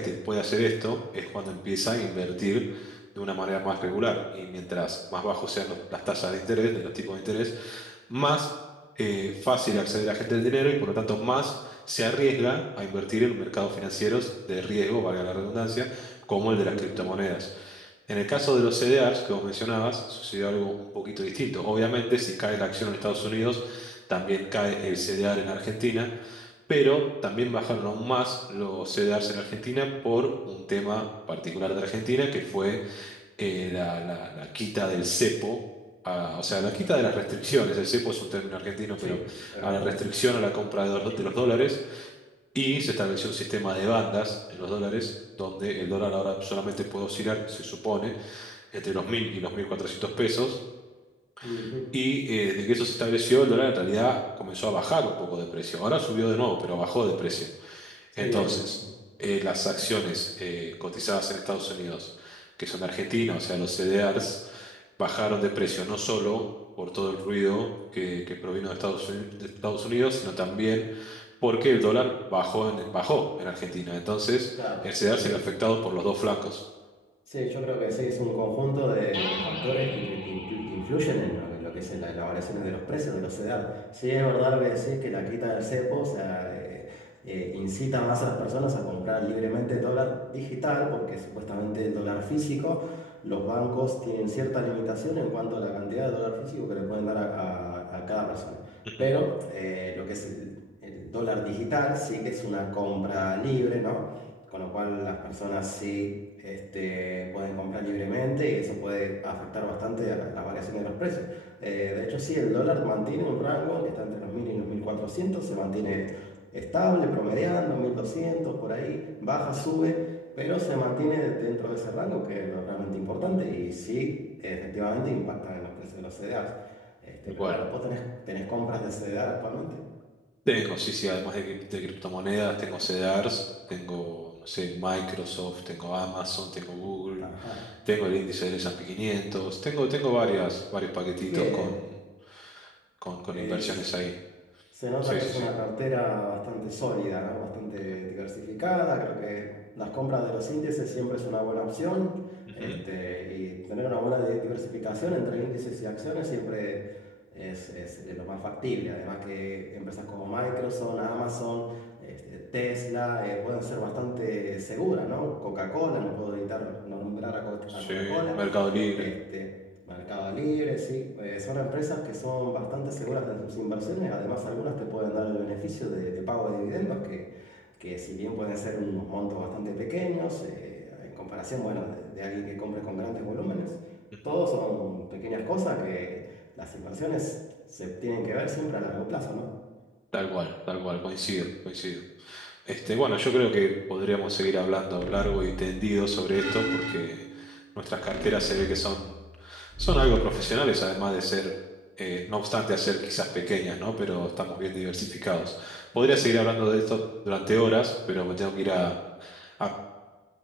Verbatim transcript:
que puede hacer esto es cuando empieza a invertir de una manera más regular. Y mientras más bajos sean las tasas de interés, de los tipos de interés, más eh, fácil acceder a la gente al dinero y por lo tanto más se arriesga a invertir en mercados financieros de riesgo, valga la redundancia, como el de las criptomonedas. En el caso de los C D Rs que vos mencionabas, sucedió algo un poquito distinto. Obviamente, si cae la acción en Estados Unidos, también cae el C D R en Argentina, pero también bajaron aún más los C D Rs en Argentina por un tema particular de Argentina, que fue eh, la, la, la quita del cepo. A, o sea, la quita de las restricciones, el cepo es un término argentino, pero sí, a la restricción a la compra de los, de los dólares, y se estableció un sistema de bandas en los dólares, donde el dólar ahora solamente puede oscilar, se supone, entre los mil y los mil cuatrocientos pesos, uh-huh. y eh, desde que eso se estableció, el dólar en realidad comenzó a bajar un poco de precio. Ahora subió de nuevo, pero bajó de precio. Entonces, eh, las acciones eh, cotizadas en Estados Unidos, que son de Argentina, o sea, los C D Rs, bajaron de precio no solo por todo el ruido que, que provino de Estados, Unidos, de Estados Unidos, sino también porque el dólar bajó en, bajó en Argentina. Entonces, claro, el C D R se ve afectado por los dos flancos. Sí, yo creo que sí, es un conjunto de factores que, que, que influyen en lo que es la, la variación de los precios de los C D R. Sí, es verdad que decís que la quita del cepo, o sea, eh, eh, incita más a las personas a comprar libremente dólar digital, porque supuestamente el dólar físico, los bancos tienen cierta limitación en cuanto a la cantidad de dólar físico que le pueden dar a, a, a cada persona. Pero eh, lo que es el, el dólar digital sí que es una compra libre, ¿no? Con lo cual las personas sí este, pueden comprar libremente y eso puede afectar bastante a las variaciones de los precios. Eh, de hecho, sí, el dólar mantiene un rango que está entre los mil y los mil cuatrocientos, se mantiene estable, promediando, mil doscientos, por ahí, baja, sube, pero se mantiene dentro de ese rango, que es realmente importante y sí, efectivamente impacta en los precios de los C D Rs. Este, bueno, ¿vos tenés, tenés compras de C D R actualmente? Tengo, sí, sí, además de, de criptomonedas, tengo C D Rs, tengo, no sé, Microsoft, tengo Amazon, tengo Google, ajá, tengo el índice del S and P quinientos, tengo, tengo varias, varios paquetitos con, con, con eh, inversiones ahí. Se nota sí, que sí, es una cartera bastante sólida, ¿no? Bastante diversificada. Creo que las compras de los índices siempre es una buena opción. Uh-huh. este, y tener una buena diversificación entre índices y acciones siempre es, es, es lo más factible. Además que empresas como Microsoft, Amazon, este, Tesla eh, pueden ser bastante seguras, ¿no? Coca-Cola, no puedo evitar nombrar a Coca-Cola. Sí, Mercado Libre. Este, Mercado Libre, sí, eh, son empresas que son bastante seguras de sus inversiones, además algunas te pueden dar el beneficio de, de pago de dividendos, que, que si bien pueden ser unos montos bastante pequeños, eh, en comparación, bueno, de, de alguien que compre con grandes volúmenes, todos son pequeñas cosas que las inversiones se tienen que ver siempre a largo plazo, ¿no? Tal cual, tal cual, coincido, coincido. Este, bueno, yo creo que podríamos seguir hablando largo y tendido sobre esto, porque nuestras carteras se ve que son Son algo profesionales, además de ser, eh, no obstante, hacer quizás pequeñas, ¿no? Pero estamos bien diversificados. Podría seguir hablando de esto durante horas, pero me tengo que ir a, a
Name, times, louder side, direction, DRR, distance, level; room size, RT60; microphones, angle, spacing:
voice 1, 0.0-8.5 9.0-35.6 36.0-42.1 42.5-45.1 45.4-50.6 51.4-58.8 59.2-66.4 66.8-76.6 99.0-99.1 127.3-127.6 130.5-141.7 142.2-142.7 143.0-144.2 144.5-144.6 145.0-145.5 152.6-152.8 167.7-169.1 190.1-199.1 199.4-201.5 202.0-207.0 207.2-209.7, right 1 dB, 5° left, -1 dB, 0.9 m, -28 dB
voice 2, 16.7-17.0 39.0-39.2 39.5-39.9 51.4-51.9 58.2-58.7 74.6-74.8 75.2-75.4 77.3-100.5 100.8-104.0 104.5-106.1 106.4-124.1 124.4-126.5 127.0-128.0 128.3-129.8 136.8-136.9 137.2-137.6 141.3-141.7 143.3-143.6 144.7-157.0 157.3-168.4 169.0-169.5 169.9-183.7 184.2-187.3 187.7-189.5, equal, 30° left, -3 dB, 2.9 m, -30 dB
sound 1, 79.1-82.8, left 2 dB, 65° left, 2.7 m, -38 dB
sound 2, 195.0-195.9 196.3-197.7 198.0-199.3 199.7-200.9, right 1 dB, 40° right, 1.9 m, -32 dB
9.3 x 7.8 x 8.3 m, 1.3 s
head